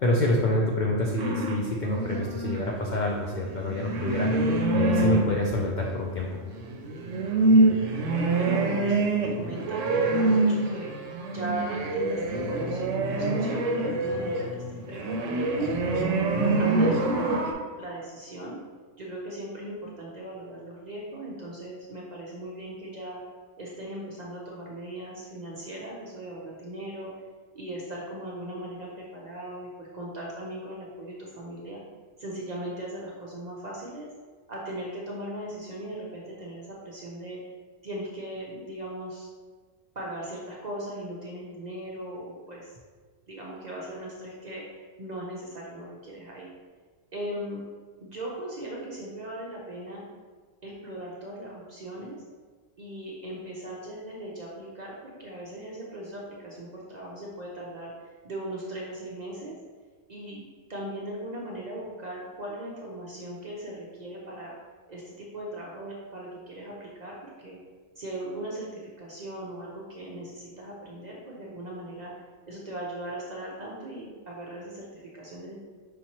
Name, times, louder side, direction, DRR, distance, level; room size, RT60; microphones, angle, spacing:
voice 1, 0.0-4.3 4.7-6.3, left 1 dB, 75° left, -1 dB, 0.4 m, -27 dB
sound 1, 1.2-5.6 6.3-17.5, right 2 dB, 75° right, 0.9 m, -25 dB
voice 2, 7.5-10.9 11.3-16.1 16.6-17.5 17.8-18.6 19.0-23.2 23.6-27.1 27.5-31.8 32.2-34.1 34.5-37.4 37.8-39.3 40.0-42.8 43.3-44.7 45.0-46.5 47.1-47.6 48.0-50.0 50.6-52.2 52.8-57.9 58.2-59.6 60.1-60.4 60.7-64.5 64.9-67.6 68.0-72.1 72.4-75.6, right 1 dB, 50° right, -4 dB, 0.5 m, -38 dB
5.1 x 3.0 x 2.8 m, 1.4 s
omnidirectional pair, 1.3 m